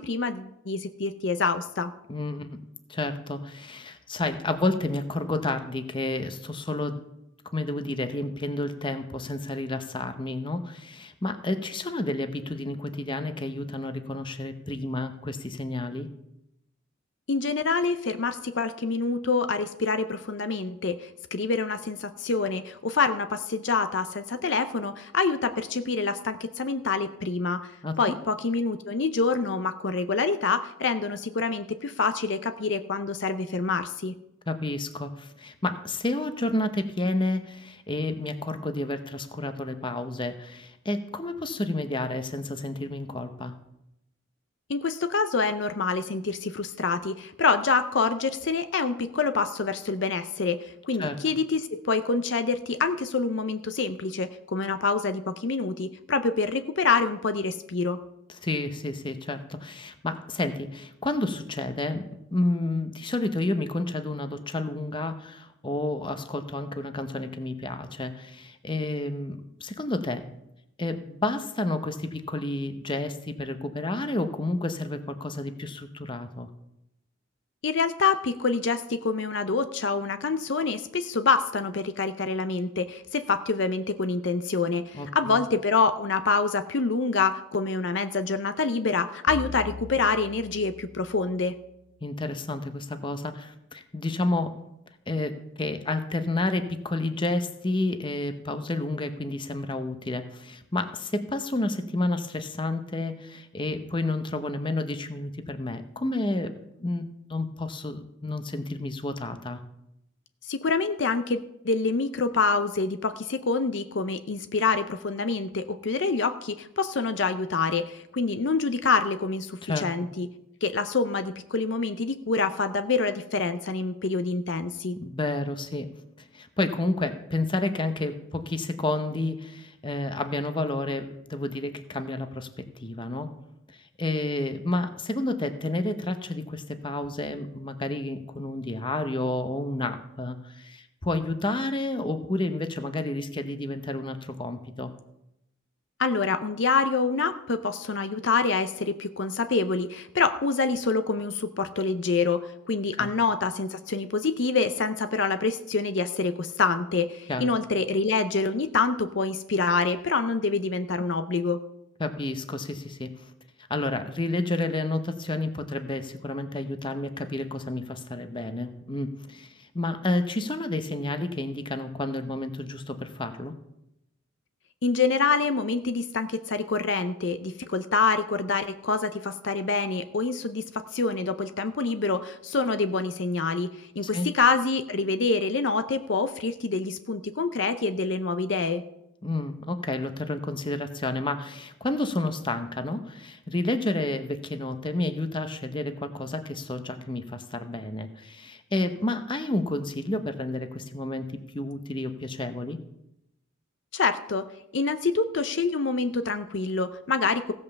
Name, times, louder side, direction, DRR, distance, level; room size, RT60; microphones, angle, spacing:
voice 1, 0.0-1.9 17.3-27.6 28.0-34.1 44.7-58.0 77.6-91.5 110.4-120.3 120.6-125.0 146.0-161.6 174.8-188.8 203.9-204.4 204.7-207.5, left 4 dB, 60° left, 11 dB, 0.6 m, -26 dB
voice 2, 2.1-2.5 2.9-7.0 7.5-16.1 27.8-28.1 34.5-43.5 51.0-51.2 58.3-62.0 62.3-70.2 70.8-76.5 84.9-85.4 92.0-94.5 95.1-106.5 106.8-109.6 119.6-119.9 125.0-125.9 126.2-132.5 132.8-133.3 133.7-144.9 153.0-153.1 157.3-157.5 162.0-163.3 163.7-173.5 184.1-184.3 189.2-201.3 201.5-202.8, left 2 dB, 25° left, 9 dB, 0.8 m, -30 dB
sound 1, 89.3-91.7, left 4 dB, 5° left, 1.1 m, -41 dB
16.0 x 5.4 x 6.9 m, 0.84 s
head